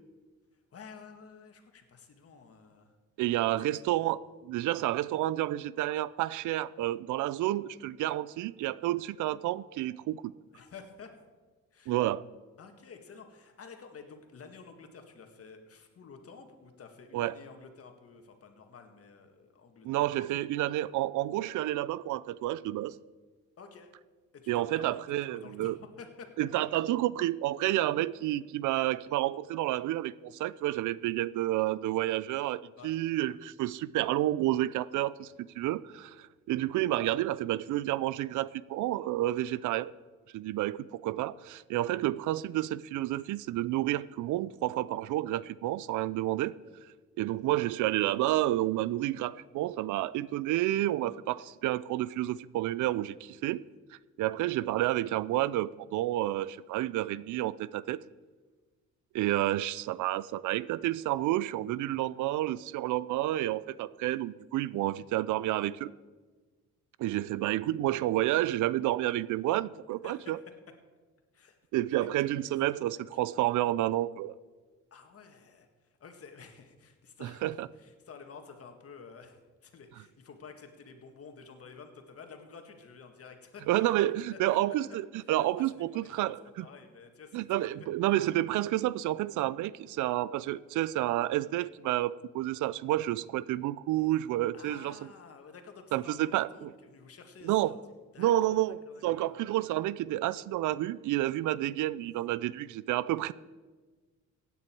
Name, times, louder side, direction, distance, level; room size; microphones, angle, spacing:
voice 1, 0.7-2.9 3.5-4.0 10.5-11.1 11.7-12.0 12.6-20.4 23.6-23.9 24.3-26.3 32.8-32.9 70.0-70.3 71.3-71.6 72.0-72.5 74.9-75.7 76.0-84.4 85.4-87.5 94.5-97.8 98.1-99.4, left 5 dB, 50° left, 1.8 m, -51 dB
voice 2, 3.2-10.3 11.9-12.2 17.1-17.3 19.8-23.0 24.5-25.8 26.4-39.9 40.3-46.5 47.2-53.6 54.2-58.0 59.1-65.9 67.0-70.4 71.7-74.3 77.2-77.7 83.7-86.6 87.3-95.0 95.9-96.7 97.4-97.7 98.2-103.3, right 15 dB, 80° right, 0.5 m, -30 dB
16.0 x 9.2 x 4.6 m
cardioid pair, 90°, 30 cm